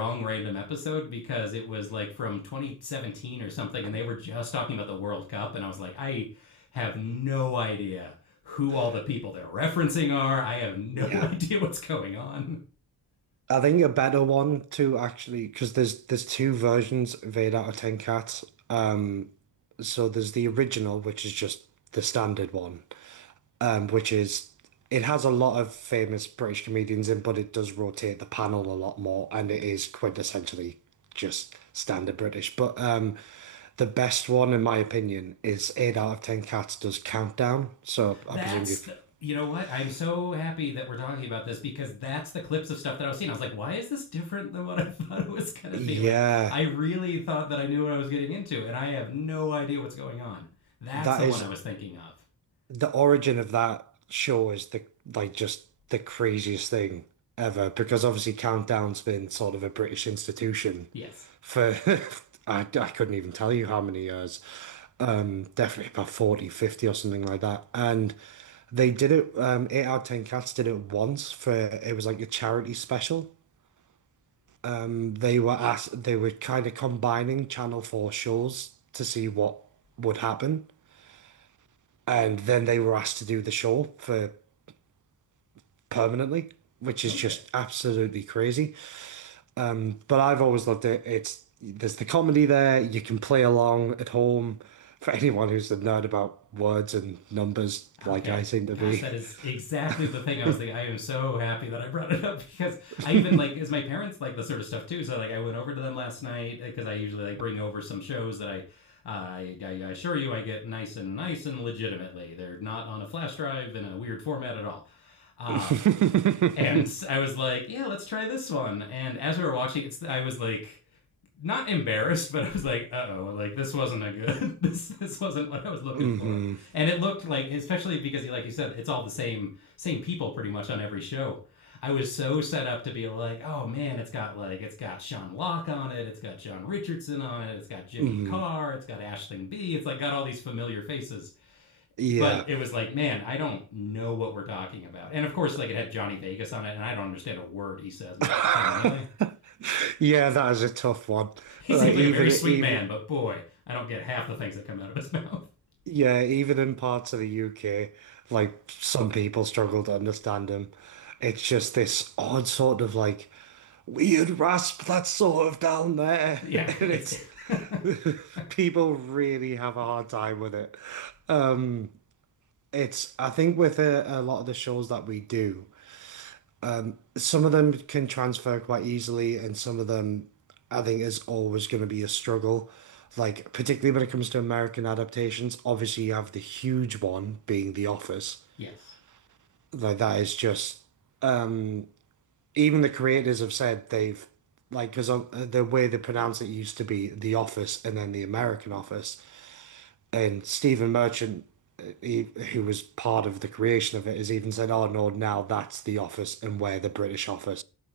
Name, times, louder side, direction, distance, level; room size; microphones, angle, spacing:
voice 1, 0.0-8.1 8.5-12.6 38.3-39.0 39.2-50.5 50.8-52.1 60.9-61.1 79.2-79.3 87.0-87.2 98.0-98.4 98.8-115.8 116.6-120.8 121.4-141.7 142.2-149.0 151.6-155.4 166.4-167.2 167.5-167.8 188.6-188.9, left 5 dB, 75° left, 2.1 m, -31 dB
voice 2, 10.9-11.3 13.5-19.3 19.8-21.6 21.9-23.3 23.6-24.5 24.9-30.7 31.1-38.8 45.7-46.6 50.9-51.5 52.7-53.8 54.1-55.6 55.9-57.0 57.4-60.9 61.4-73.3 74.6-79.6 80.0-80.7 81.1-81.2 82.1-84.4 85.9-86.5 86.8-99.1 99.4-99.5 99.9-100.1 100.4-100.6 103.0-103.4 115.5-116.9 125.9-126.6 138.0-138.4 142.0-142.4 148.2-152.8 155.9-167.2 167.8-171.9 172.7-180.3 180.7-188.4 189.7-190.8 191.2-191.9 192.5-194.3 194.7-201.4 201.8-207.6, right 10 dB, 50° right, 0.5 m, -27 dB
7.9 x 6.4 x 5.5 m
wide cardioid pair, 100°, 39 cm